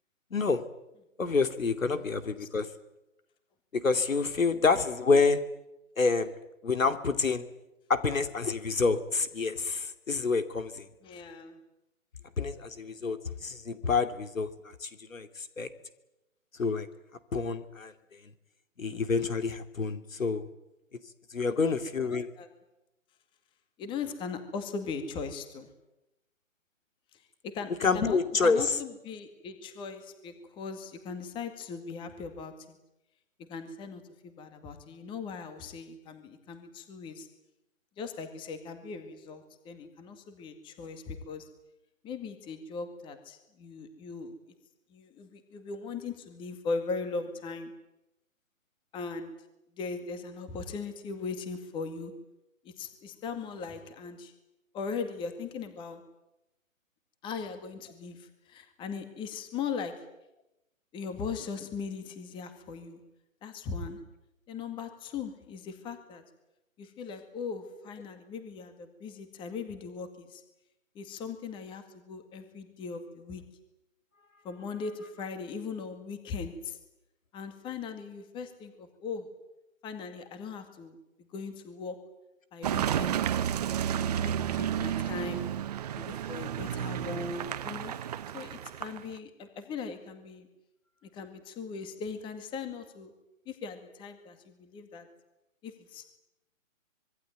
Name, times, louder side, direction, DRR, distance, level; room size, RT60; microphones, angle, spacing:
voice 1, 0.3-0.6 1.2-2.7 3.8-5.4 6.0-6.3 6.6-7.5 7.9-10.8 12.4-14.5 14.8-15.7 16.6-16.9 17.3-17.9 18.8-20.4 21.3-22.3 27.8-28.8, left 4 dB, 80° left, 10 dB, 2.7 m, -28 dB
voice 2, 11.0-11.6 21.5-21.8 22.4-22.5 23.8-25.7 27.4-32.8 33.4-37.3 38.0-41.5 42.0-44.3 44.9-47.7 48.9-49.3 49.8-52.1 52.6-54.3 54.7-56.0 57.2-59.9 60.9-63.0 63.4-64.0 64.5-66.2 66.8-70.4 71.0-73.4 74.4-76.8 77.3-79.3 79.8-82.0 82.5-83.4 84.0-85.5 86.0-87.9 88.3-90.5 91.1-93.1 93.5-95.1 95.6-96.3, left 5 dB, 10° left, 9 dB, 2.1 m, -39 dB
Car passing by / Engine, 82.6-89.2, right 10 dB, 30° right, 1.0 m, -32 dB
25.5 x 21.5 x 9.2 m, 0.93 s
hypercardioid pair, 150°, 40 cm